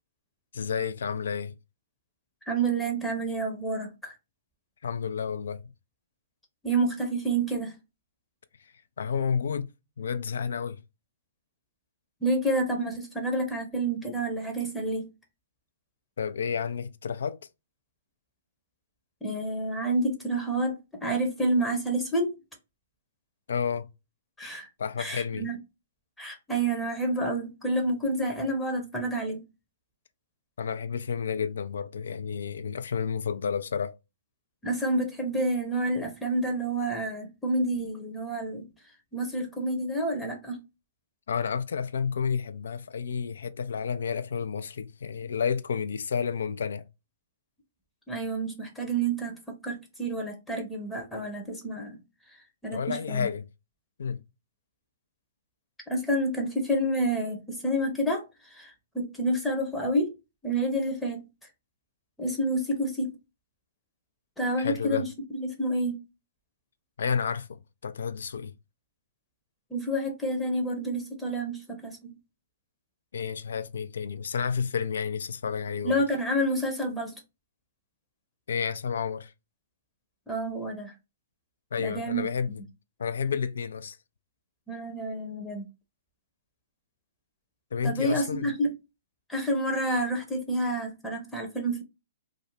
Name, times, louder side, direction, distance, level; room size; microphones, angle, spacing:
voice 1, 0.5-1.5 4.8-5.6 8.6-9.7 10.0-10.8 16.2-17.4 23.5-23.9 24.8-25.5 30.6-34.0 41.3-46.9 52.7-53.4 54.0-54.2 64.6-65.0 67.0-68.5 73.1-76.0 78.5-79.3 81.7-82.6 83.0-84.0 87.7-88.5, left 6 dB, 65° left, 0.3 m, -31 dB
voice 2, 2.5-4.1 6.6-7.8 12.2-15.1 19.2-20.7 21.0-22.3 24.4-24.7 25.0-25.6 26.2-29.4 34.6-38.7 39.1-40.6 48.1-52.0 52.3-53.3 55.9-60.1 60.4-61.2 62.2-63.2 64.4-66.0 69.7-72.1 75.8-77.1 80.3-80.9 81.8-82.3 84.7-85.6 87.8-88.7 89.3-91.8, right 1 dB, 5° left, 0.7 m, -29 dB
2.4 x 2.1 x 3.1 m
figure-of-eight pair, 120°, 0 cm